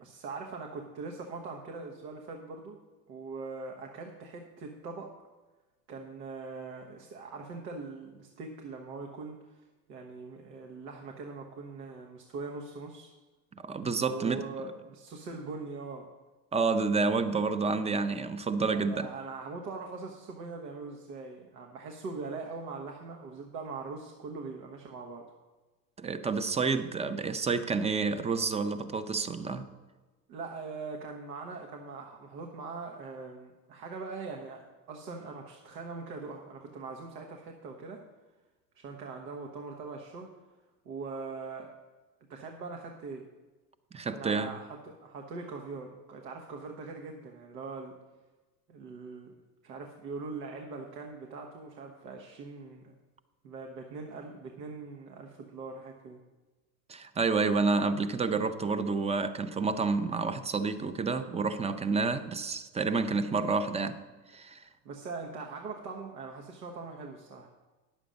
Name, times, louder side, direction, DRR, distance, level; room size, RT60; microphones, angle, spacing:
voice 1, 0.0-2.8 3.1-5.1 5.9-13.1 14.1-16.1 18.7-25.3 30.3-38.0 38.8-40.3 40.8-41.7 42.3-43.3 44.1-48.0 48.7-49.4 49.6-52.9 53.4-56.2 64.8-67.5, right 4 dB, 75° right, 2 dB, 1.4 m, -42 dB
voice 2, 13.6-14.4 16.5-19.1 26.0-29.7 43.9-44.5 56.9-64.0 64.3-64.6, right 4 dB, 15° right, 11 dB, 0.6 m, -29 dB
10.0 x 7.2 x 5.2 m, 1.2 s
hypercardioid pair, 80°, 50 cm